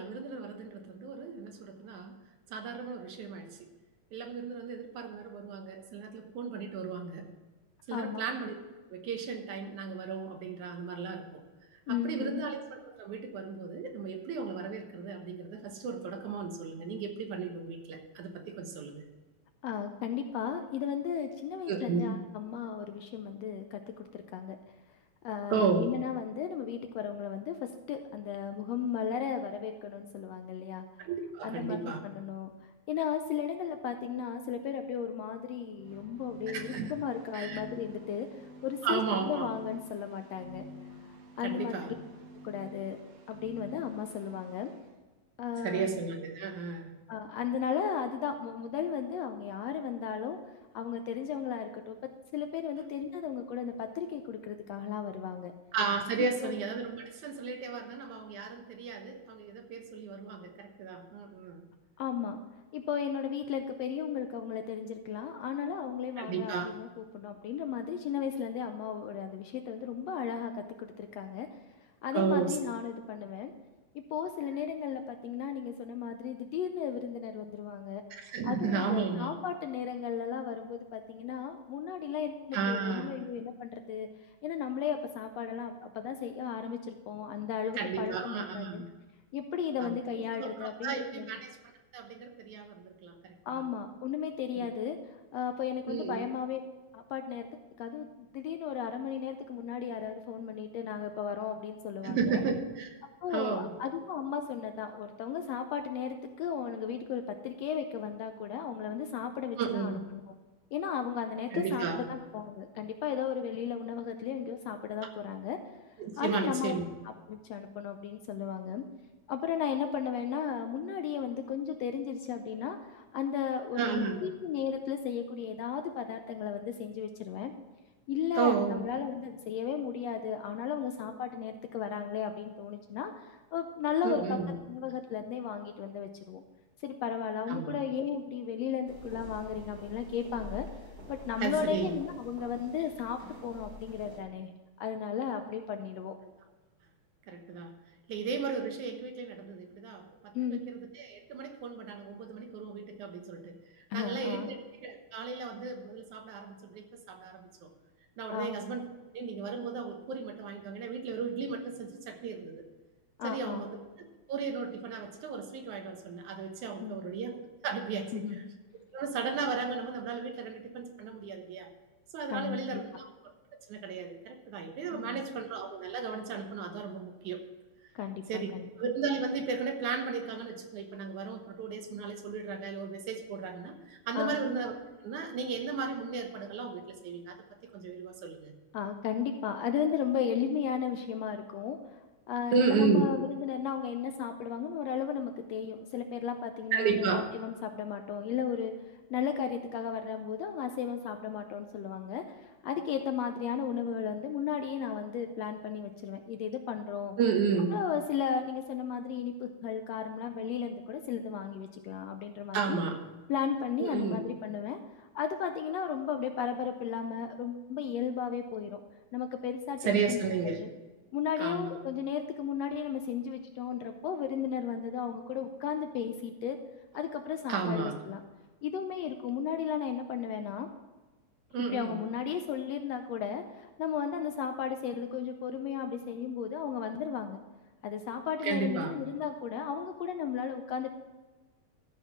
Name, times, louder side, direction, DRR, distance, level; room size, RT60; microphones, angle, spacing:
voice 1, 0.0-2.2 2.5-3.6 4.1-7.3 7.9-8.6 8.9-11.4 11.9-19.1 21.7-22.1 25.5-25.8 31.0-32.0 36.5-36.9 37.3-37.6 38.8-39.5 41.4-41.9 45.6-47.0 55.7-61.6 66.2-66.7 72.1-72.7 78.1-79.3 82.5-83.2 87.7-88.9 89.8-91.6 91.9-93.6 94.5-94.7 95.9-96.3 102.0-102.9 103.3-103.7 109.6-110.0 111.5-112.0 116.0-116.9 123.7-124.3 128.3-128.8 134.0-134.6 137.5-137.8 141.4-142.0 147.3-147.8 148.1-153.6 153.9-157.7 158.2-158.9 159.1-162.7 163.2-168.2 168.9-171.7 172.1-173.1 173.7-177.4 178.3-178.5 178.8-184.7 185.0-188.5 192.5-193.1 196.7-197.3 207.2-207.8 212.5-213.0 213.8-214.2 219.8-220.6 221.4-221.7 227.5-228.0 231.5-232.0 238.4-238.9, right 5 dB, 80° right, 5 dB, 2.6 m, -34 dB
voice 2, 7.9-8.2 11.9-12.4 19.6-23.8 24.1-24.6 25.2-30.8 31.4-32.5 32.9-38.3 38.6-39.0 39.3-40.6 41.4-41.9 42.4-43.0 43.3-44.7 45.4-45.9 47.1-50.4 50.7-55.5 56.4-56.6 62.0-62.4 62.7-71.5 72.0-73.5 73.9-78.0 78.4-84.1 84.4-88.8 89.3-91.3 93.5-96.6 96.9-97.5 97.8-102.4 103.2-110.0 110.7-115.6 116.2-116.7 117.3-118.8 119.3-127.5 128.1-134.4 134.7-136.4 136.8-140.7 141.1-144.5 144.8-146.2 150.3-150.6 153.9-154.5 158.3-158.5 163.2-163.6 166.8-167.0 168.1-168.4 172.3-172.8 174.9-175.2 177.9-178.7 184.1-184.4 188.7-191.8 192.3-198.7 199.1-207.2 207.7-212.8 213.3-218.8 219.1-220.2 220.6-220.7 221.1-226.6 226.9-228.2 228.6-230.7 231.6-237.4 237.8-240.9, left 8 dB, 80° left, 7 dB, 1.6 m, -35 dB
sound 1, 35.7-44.8, left 1 dB, 55° right, 2.0 m, -49 dB
sound 2, 138.9-144.2, left 1 dB, 35° right, 2.1 m, -48 dB
13.0 x 5.5 x 6.0 m, 1.2 s
omnidirectional pair, 3.4 m